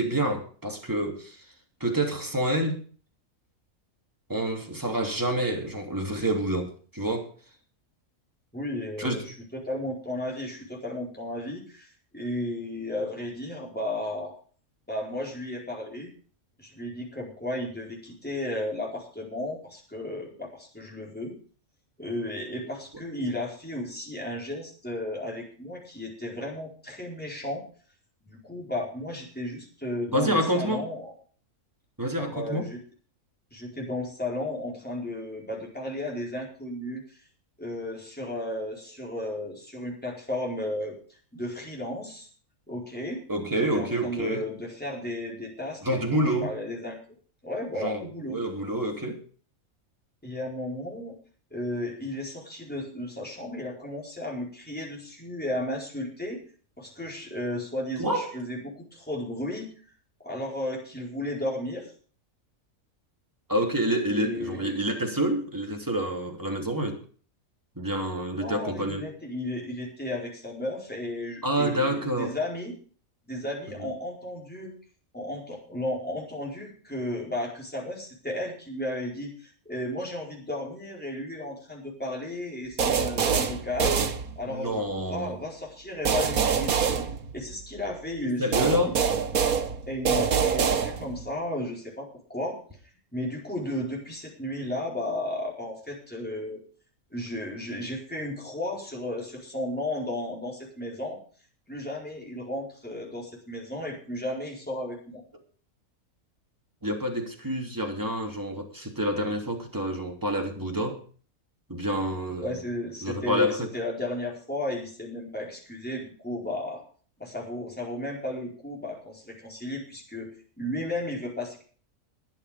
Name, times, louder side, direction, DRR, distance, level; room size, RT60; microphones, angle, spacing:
voice 1, 0.0-1.4 1.8-2.8 4.3-7.3 9.0-9.3 30.1-30.8 32.0-32.7 43.3-44.4 45.8-46.5 47.7-49.2 58.0-58.4 63.5-67.0 67.8-69.0 71.4-72.4 84.5-85.3 88.3-89.0 106.8-111.0 111.7-112.6 113.0-113.7, right 1 dB, 15° right, 2 dB, 3.1 m, -28 dB
voice 2, 8.5-14.3 14.9-16.1 16.6-21.4 22.0-27.6 28.4-31.1 32.2-32.8 33.5-37.2 37.6-42.3 42.7-43.2 43.5-47.0 47.4-48.4 50.2-51.1 51.5-56.4 56.8-59.7 60.2-61.9 64.1-64.7 68.3-72.7 73.3-74.7 75.1-84.0 84.3-87.0 87.3-88.9 89.9-92.6 93.1-96.6 97.1-101.2 101.7-105.2 112.4-116.8 117.2-121.6, left 1 dB, 5° left, -2 dB, 4.4 m, -34 dB
sound 1, 82.8-84.7 86.0-87.8 88.5-91.3, right 6 dB, 85° right, 1.7 m, -25 dB
21.0 x 7.3 x 5.1 m, 0.42 s
omnidirectional pair, 1.5 m